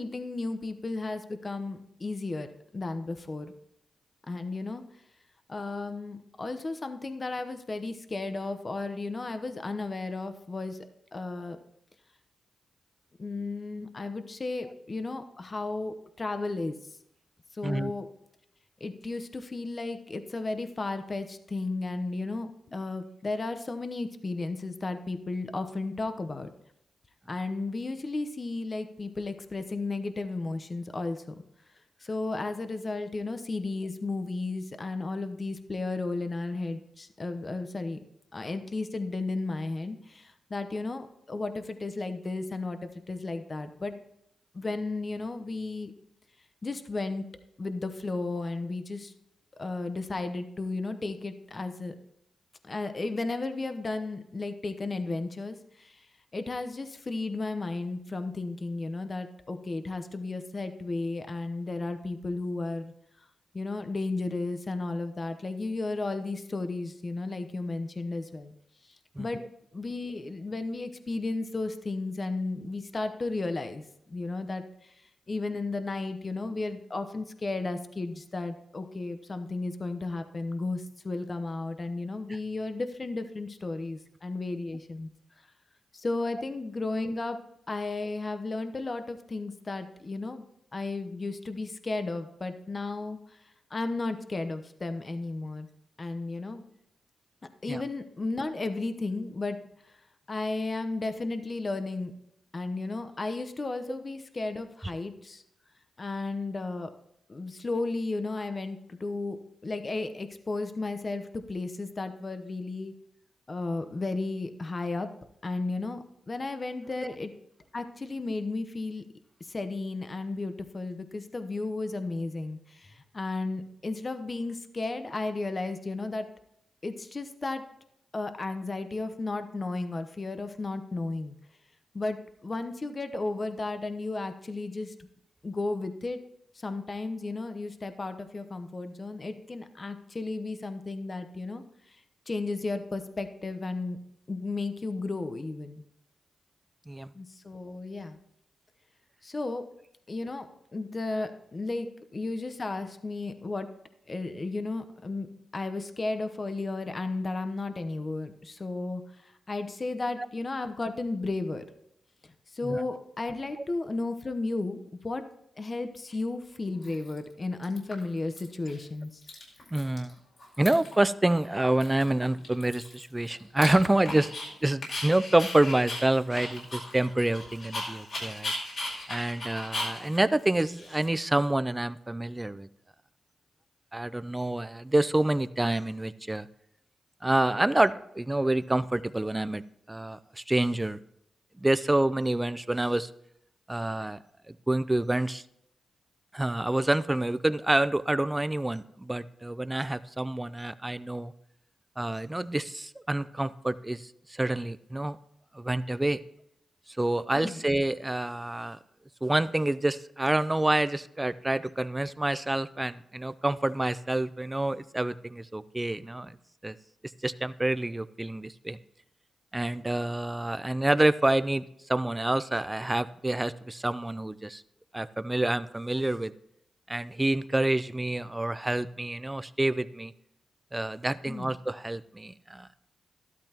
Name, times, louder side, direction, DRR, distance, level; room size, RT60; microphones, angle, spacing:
voice 1, 0.0-3.5 4.3-4.8 5.5-10.9 11.1-11.6 13.2-16.7 17.5-18.1 18.8-26.5 27.3-31.3 32.0-38.0 38.3-43.9 44.5-45.9 46.6-47.3 47.6-49.1 49.6-51.9 52.6-56.1 56.3-62.9 63.5-68.5 69.2-69.4 69.7-74.9 75.3-85.1 85.9-87.4 87.7-90.4 90.7-93.2 93.7-95.7 96.0-96.6 97.6-99.6 100.3-102.1 102.5-105.4 106.0-106.9 107.3-109.4 109.6-112.9 113.5-115.1 115.4-117.3 117.7-119.0 119.4-126.3 126.8-127.6 128.1-131.3 131.9-135.1 135.4-136.2 136.5-142.0 142.3-144.0 144.3-145.8 147.1-148.2 149.2-149.7 150.1-153.7 154.1-155.3 155.5-161.6 162.5-165.2 165.6-169.2 207.3-207.6 231.3-231.5, left 3 dB, 40° left, 9 dB, 0.9 m, -34 dB
Dog, 166.1-166.2 166.8-167.3 167.6-168.4 168.7-168.8 169.0-170.1 170.4-171.0 171.4-171.5 171.8-174.5 174.8-181.4, left 2 dB, 60° left, 4.9 m, -37 dB
voice 2, 169.7-170.1 170.6-174.4 174.6-178.5 179.1-182.7 183.9-186.5 187.2-189.6 189.9-191.0 191.6-193.1 193.7-194.2 194.5-195.4 196.3-201.3 202.0-205.2 205.5-206.2 206.9-208.8 209.2-216.4 216.6-216.7 217.2-218.8 219.5-221.6 221.9-224.6 224.9-226.3 226.9-230.1 230.7-232.7, right 1 dB, 15° right, 14 dB, 0.5 m, -27 dB
13.0 x 12.0 x 3.0 m, 0.76 s
cardioid pair, 60°, 0 cm